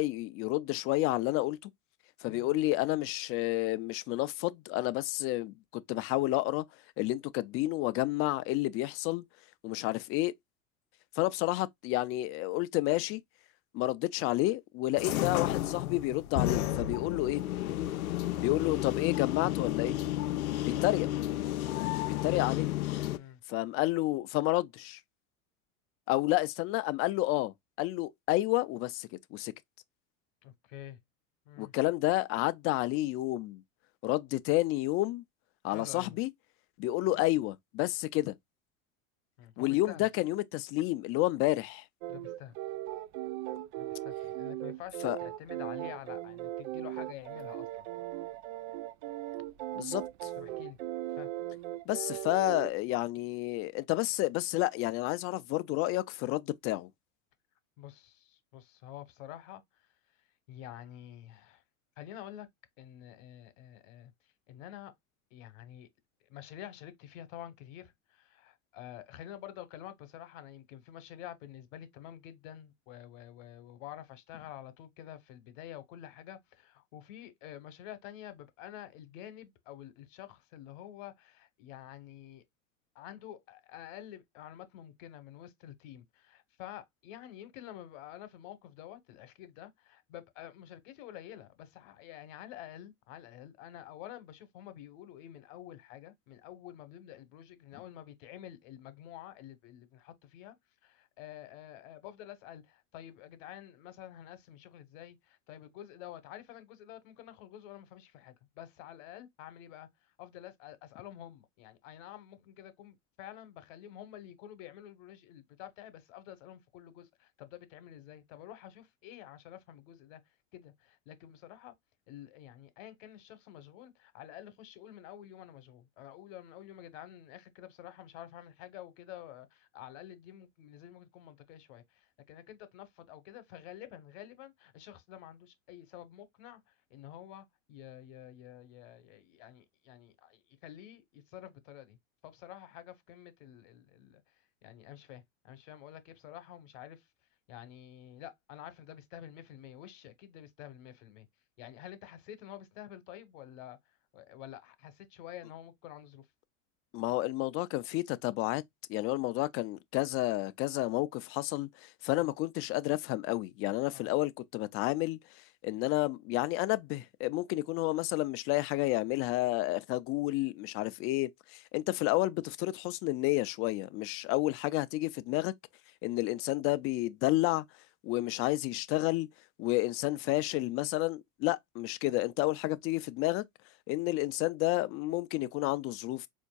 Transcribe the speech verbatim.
ي يرد شوية على اللي أنا قُلته، فبيقول لي: "أنا مش مش منفّض، أنا بس كنت باحاول أقرا اللي أنتم كاتبينه وأجمّع إيه اللي بيحصل." ومش عارف إيه. فأنا بصراحة ت يعني قُلت ماشي، ما ردّيتش عليه، ولقيت بقى واحد صاحبي بيرُد عليه، فبيقول له إيه، بيقول له: "طَب إيه جمّعت والّا إيه؟" بيتريق، بيتريق عليه. إمم. فقام قال له فما ردّش، أو لأ استنى، قام قال له آه، قال له: "أيوه." وبس كده وسكت. أوكي. إمم. والكلام ده عدّى عليه يوم، رَد تاني يوم على حلو أوي. صاحبي بيقول له: "أيوه." بس كده. إمم. هو واليوم ده بيستهبل. كان يوم التسليم اللي هو امبارح. ده بيستهبل، ده بيستهبل، لإنك ما ينفعش ف تعتمد عليه على إنك تدّي له حاجة يعملها أصلًا. بالضبط. طَب احكِ لي. ها. بس ف يعني أنت بس بس لأ، يعني أنا عايز أعرف برضه رأيك في الرَد بتاعه. بُص، بُص، هو بصراحة يعني خلّيني أقول لك إن آآ آآ آآ إن أنا يعني مشاريع شاركت فيها طبعًا كتير. آآ خلّيني برضه أكلمك بصراحة، أنا يمكن في مشاريع بالنسبة لي تمام جدًا و و و وباعرف أشتغل على طول كده في البداية وكل حاجة، وفي آآ مشاريع تانية بابقى أنا الجانب أو ال الشخص اللي هو يعني عنده أ أقل معلومات ممكنة من وسط الteam. فيعني يمكن لمّا بابقى أنا في الموقف دوّة الأخير ده، بابقى مشاركتي قليلة، بس ع يعني على الأقل، على الأقل أنا أولًا باشوف هُم بيقولوا إيه من أول حاجة، من أول ما بنبدأ الproject، من أول ما بيتعمل المجموعة اللي ب اللي بنحط فيها. آآ آآ آآ بافضل أسأل: طيب يا جدعان مثلًا هنقسّم الشغل إزاي؟ طيب الجزء دوّة، عارف أنا الجزء دوّة ممكن آخد جزء وأنا ما بافهمش فيه حاجة، بس على الأقل هاعمل إيه بقى، أفضل أسأل أسألهم هم. يعني أي نعم ممكن كده أكون فعلًا باخلّيهم هم اللي يكونوا بيعملوا البروج البتاع بتاعي، بس أفضل أسألهم في كل جزء: طب ده بيتعمل إزاي؟ طب أروح أشوف إيه عشان أفهم الجزء ده كده. لكن بصراحة ال يعني أيًا كان الشخص مشغول، على الأقل خُش قُل من أول يوم أنا مشغول، أنا قُل من أول يوم: يا جدعان من الآخر كده بصراحة مش هاعرف أعمل حاجة وكده. على الأقل دي ممكن بالنسبة لي ممكن تكون منطقية شوية. لكن انك انت تنفض او كده، فغالبا غالبا الشخص ده ما عندوش اي سبب مقنع ان هو ي ي ي ي ي يعني يعني يخليه يتصرف بالطريقه دي. فبصراحه حاجه في قمه ال ال ال يعني انا مش فاهم، انا مش فاهم اقول لك ايه بصراحه، ومش عارف. يعني لا انا عارف ان ده بيستهبل مية في المية، وش اكيد ده بيستهبل مية في المية. يعني هل انت حسيت ان هو بيستهبل طيب، ولا ولا حسيت شويه ان هو ممكن يكون عنده ظروف؟ ما هو الموضوع كان فيه تتابعات، يعني هو الموضوع كان كذا كذا موقف حصل، فأنا ما كنتش قادر أفهم أوي. يعني أنا في اه. الأول كنت باتعامل إن أنا يعني أنبّه، ممكن يكون هو مثلًا مش لاقي حاجة يعملها، خجول، مش عارف إيه. أنت في الأول بتفترض حُسن النية شوية، مش أول حاجة هتيجي في دماغك إن الإنسان ده بيتدلّع ومش عايز يشتغل وإنسان فاشل مثلًا، لأ مش كده. أنت أول حاجة بتيجي في دماغك إن الإنسان ده ممكن يكون عنده ظروف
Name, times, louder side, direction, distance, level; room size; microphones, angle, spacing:
voice 1, 0.0-1.7 2.2-6.6 7.0-9.2 9.6-10.3 11.2-13.2 13.7-17.4 18.4-20.0 20.7-21.1 22.0-22.7 23.5-25.0 26.1-29.5 31.6-33.6 34.0-35.2 35.6-36.3 36.8-38.3 39.6-41.8 45.0-45.2 49.7-50.3 51.9-56.9 156.9-158.6 158.9-165.2 165.6-175.5 176.0-177.6 178.0-179.3 179.6-183.4 183.9-186.3, left 18 dB, 35° left, 0.4 m, -30 dB
sound 1, 15.0-23.2, left 13 dB, 85° left, 0.5 m, -32 dB
voice 2, 21.6-22.0 23.1-23.4 30.4-31.0 31.5-31.7 35.7-36.2 39.4-40.1 42.1-42.5 43.8-47.8 50.4-50.8 51.2-51.3 57.8-59.9 60.5-61.6 62.0-62.5 62.8-64.9 65.3-65.9 66.2-82.4 82.9-100.5 100.8-120.2 120.5-121.7 122.1-142.0 142.2-144.2 144.6-147.1 147.5-151.3 151.6-153.8 154.1-156.3 162.2-162.3 163.9-164.1 182.1-182.2, left 12 dB, 65° left, 1.1 m, -49 dB
sound 2, 42.0-52.7, right 15 dB, 50° right, 0.4 m, -38 dB
4.3 x 2.6 x 2.3 m
hypercardioid pair, 95°, 42 cm